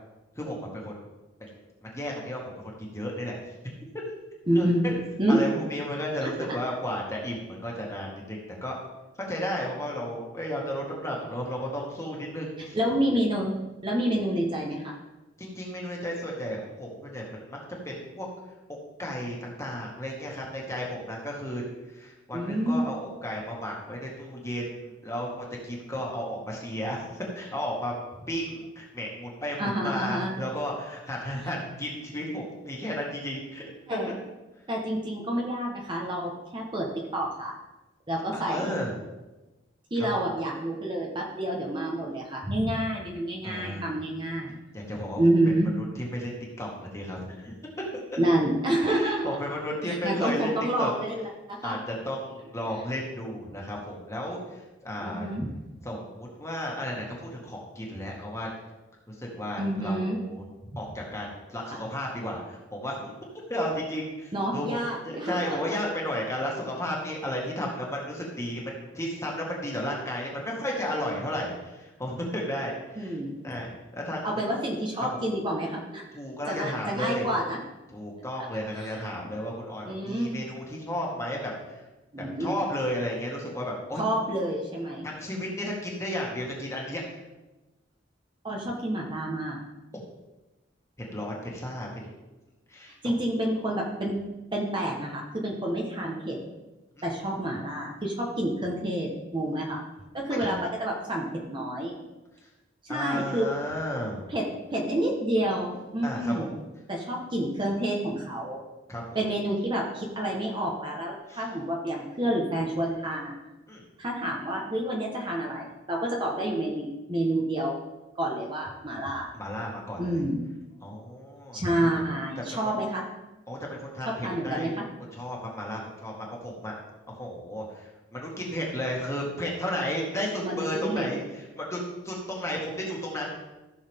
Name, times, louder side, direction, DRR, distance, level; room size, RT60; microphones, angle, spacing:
voice 1, 0.4-0.9 1.8-3.3 4.5-4.9 5.3-8.7 9.3-12.8 15.4-17.6 17.8-18.3 18.7-21.6 21.9-28.0 28.3-33.6 38.3-38.9 40.0-40.2 43.4-43.8 44.7-45.2 45.8-47.5 47.9-48.0 48.9-50.5 50.8-50.9 51.6-55.3 55.9-58.5 59.1-60.4 60.8-63.1 63.5-64.8 65.1-73.2 73.4-74.3 75.0-75.2 76.1-77.3 77.9-81.8 82.4-84.0 85.0-87.0 91.1-91.9 92.7-93.1 100.3-100.6 102.9-104.3 106.0-106.5 108.9-109.2 111.3-111.4 113.7-113.8 119.3-120.2 120.8-122.0 123.5-124.7 125.1-126.7 127.1-131.2 131.6-131.8 132.0-133.3, equal, 15° left, -2 dB, 1.9 m, -33 dB
voice 2, 4.5-5.4 6.2-6.3 12.7-15.0 22.3-22.8 29.6-30.3 33.9-34.1 34.7-37.5 38.1-38.7 39.9-44.6 45.2-45.7 48.2-49.4 49.8-51.8 55.0-55.5 59.6-60.2 61.7-61.8 64.3-65.7 73.0-73.4 74.2-76.0 76.5-77.6 78.4-78.5 78.8-79.0 79.9-80.4 82.1-82.6 84.0-85.1 88.4-89.6 93.0-94.2 94.5-96.4 97.0-99.8 100.1-101.9 102.8-103.5 104.3-106.5 106.9-108.6 109.1-113.3 114.0-117.8 118.2-119.3 120.0-120.5 121.5-123.1 124.2-124.8 130.4-131.1, right 1 dB, 25° right, -1 dB, 1.2 m, -28 dB
14.5 x 6.4 x 3.6 m, 1.1 s
head